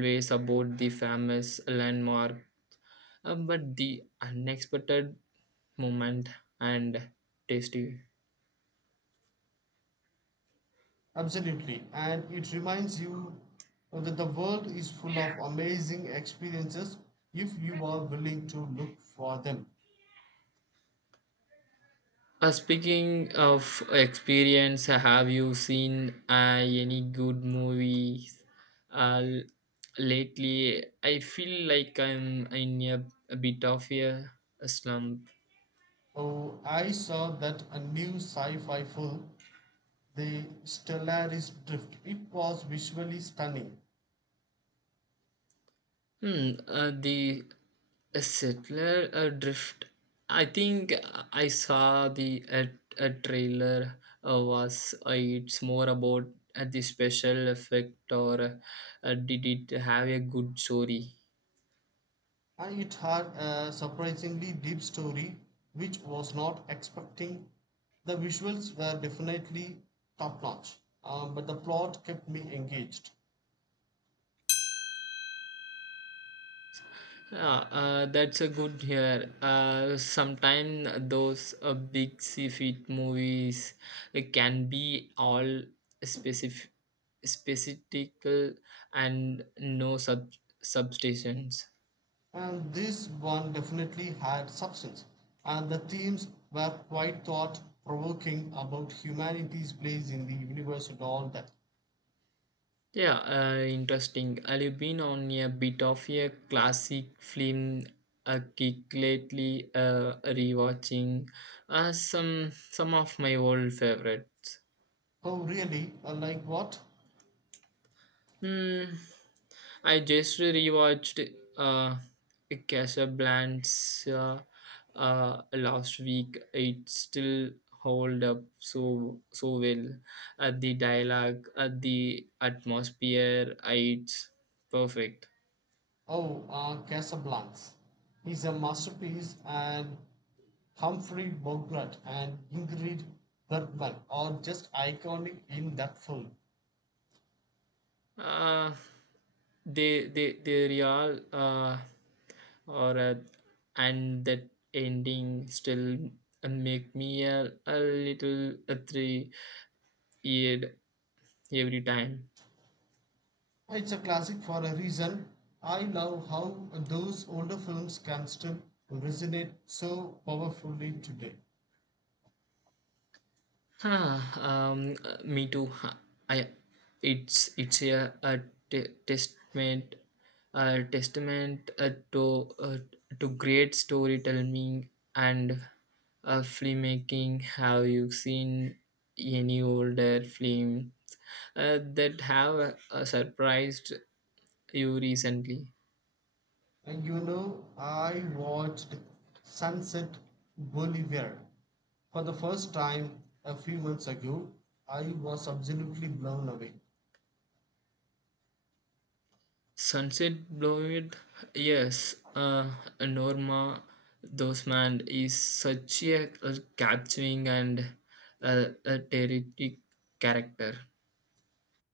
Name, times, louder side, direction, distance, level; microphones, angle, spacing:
voice 1, 0.0-2.4 3.2-5.1 5.8-7.1 7.5-8.0 15.1-15.3 17.7-17.8 22.4-28.3 28.9-29.5 29.9-34.3 34.6-35.3 46.2-47.5 48.1-49.8 50.3-61.1 76.8-85.7 86.0-86.7 87.2-90.3 90.6-91.7 102.9-107.9 108.3-114.6 118.4-119.1 119.5-122.1 122.5-134.3 134.7-135.2 148.2-148.9 149.7-151.9 152.4-153.3 153.8-154.5 154.7-156.1 156.4-159.6 160.2-160.7 161.5-162.3 173.8-176.0 176.3-176.6 177.0-179.9 180.5-182.9 183.2-184.9 185.1-185.7 186.2-188.8 189.2-190.9 191.3-194.0 194.7-195.7 209.8-213.9 214.2-219.8 220.2-220.8, right 3 dB, 75° right, 2.1 m, -30 dB
voice 2, 11.1-13.5 13.9-17.1 17.3-19.7 36.1-39.4 40.1-43.8 62.6-65.5 65.7-67.5 68.0-69.9 70.2-70.8 71.0-73.1 86.1-86.3 92.3-95.1 95.4-101.5 115.2-116.9 136.1-137.7 138.2-140.1 140.8-143.2 143.5-146.3 163.7-165.4 165.6-171.4 196.8-199.2 199.4-200.3 200.6-201.5 202.1-204.6 204.9-206.8, right 2 dB, 25° right, 1.0 m, -36 dB
sound 1, 74.5-79.1 79.6-79.7 80.5-80.6 81.6-81.7, left 11 dB, 70° left, 2.4 m, -39 dB
head